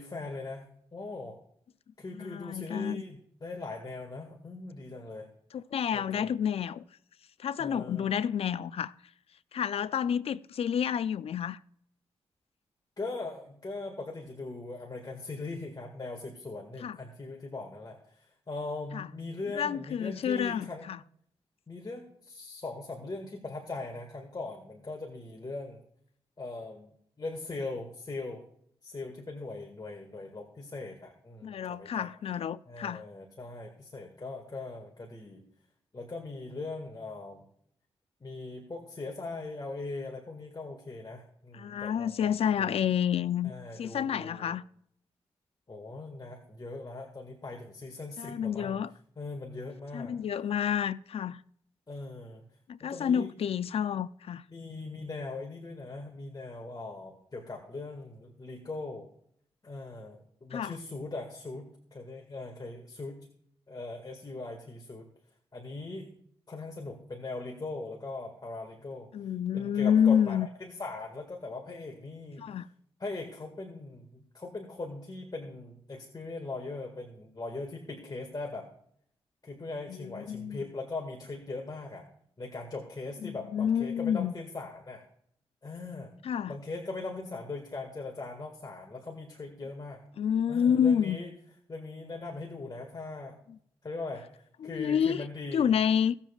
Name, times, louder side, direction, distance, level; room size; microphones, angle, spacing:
voice 1, 0.0-1.4 2.0-5.3 5.9-6.3 7.6-8.1 13.0-20.8 21.7-25.8 26.4-26.9 27.2-28.4 28.8-32.1 32.7-35.4 35.9-37.4 38.2-42.3 42.6-42.8 43.4-44.6 45.7-48.8 49.2-50.1 51.9-52.4 52.8-53.3 54.5-59.1 59.6-63.2 63.7-65.1 65.5-66.1 66.5-69.1 69.5-72.5 73.0-78.7 79.4-82.0 82.4-85.0 85.6-86.1 86.5-90.0 90.5-91.3 91.7-93.4 93.8-95.7, left 3 dB, 40° left, 2.0 m, -40 dB
voice 2, 2.1-3.0 5.5-6.8 7.4-8.9 9.5-11.6 16.8-17.0 18.9-19.1 19.5-21.0 31.4-33.0 41.5-44.6 48.2-48.9 49.9-51.4 52.7-54.4 60.5-60.8 69.1-70.5 72.4-72.7 79.9-80.6 83.2-84.3 86.2-86.6 90.2-91.2 93.5-93.6 94.6-95.3 95.5-96.2, left 8 dB, 65° left, 0.4 m, -29 dB
17.5 x 7.3 x 2.4 m
supercardioid pair, 40°, 11 cm